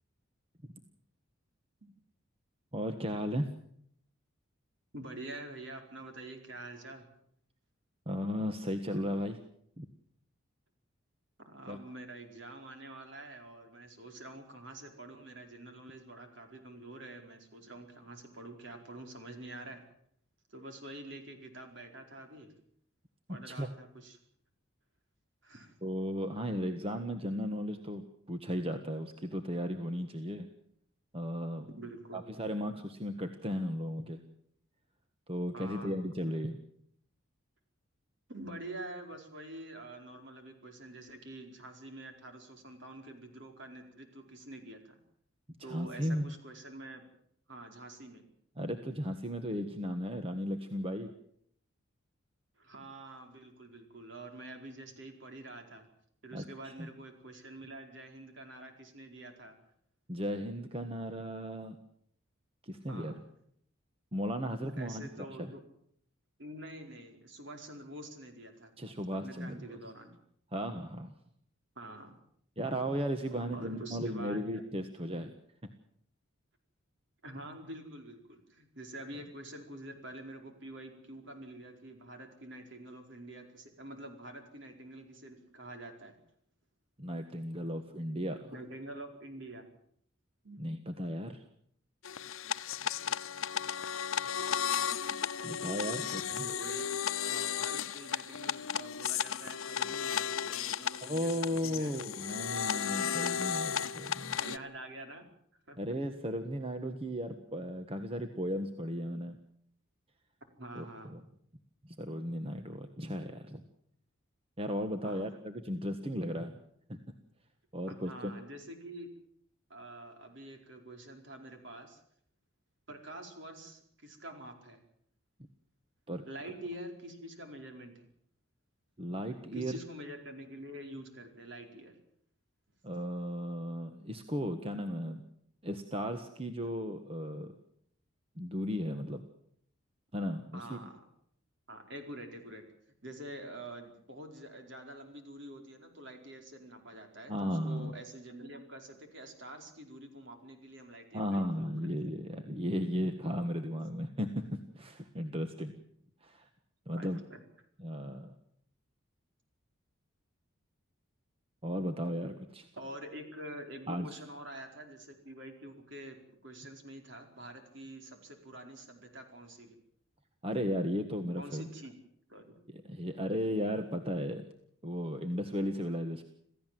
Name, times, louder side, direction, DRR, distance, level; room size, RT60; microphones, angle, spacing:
voice 1, 2.7-3.5 8.1-9.4 9.8-9.9 11.7-11.8 23.3-23.7 25.8-30.5 31.1-31.7 32.1-34.2 35.3-36.6 45.6-46.3 48.6-51.1 56.3-56.9 60.1-61.8 62.6-63.1 64.1-65.1 65.4-65.5 68.8-69.8 70.5-71.1 72.6-75.3 75.6-75.7 87.0-88.5 90.6-91.4 95.4-96.4 101.0-104.4 105.8-109.4 110.7-111.2 111.8-113.6 114.6-116.6 116.9-117.0 117.7-118.3 126.1-126.2 129.0-129.8 132.8-135.2 135.6-137.5 138.4-139.2 140.1-140.8 147.3-147.9 151.1-155.8 156.2-156.5 156.9-157.2 157.8-158.3 161.6-162.7 163.9-164.2 170.4-171.7 172.7-174.5 174.8-176.2, equal, 25° right, 6 dB, 1.4 m, -35 dB
voice 2, 4.9-7.1 11.4-19.8 20.5-22.5 23.3-24.2 25.4-25.7 31.8-32.3 35.5-36.1 38.3-45.0 45.6-47.0 47.5-48.2 52.6-55.9 56.2-59.6 62.9-63.2 64.8-65.6 66.4-68.7 69.2-70.2 71.7-72.2 73.5-74.6 77.2-86.2 88.5-89.6 90.4-90.6 95.1-95.2 96.4-102.5 104.4-105.3 105.7-105.8 110.6-111.1 115.0-115.2 117.9-119.1 119.7-122.0 122.9-124.8 126.3-128.0 129.5-132.0 140.5-141.0 141.7-142.6 143.0-151.9 157.0-157.4 162.8-169.7 171.4-171.9 172.3-172.5, right 1 dB, 55° right, 4 dB, 4.7 m, -47 dB
sound 1, 92.0-104.6, left 8 dB, 80° left, 0.8 m, -34 dB
27.5 x 16.0 x 7.7 m, 0.68 s
head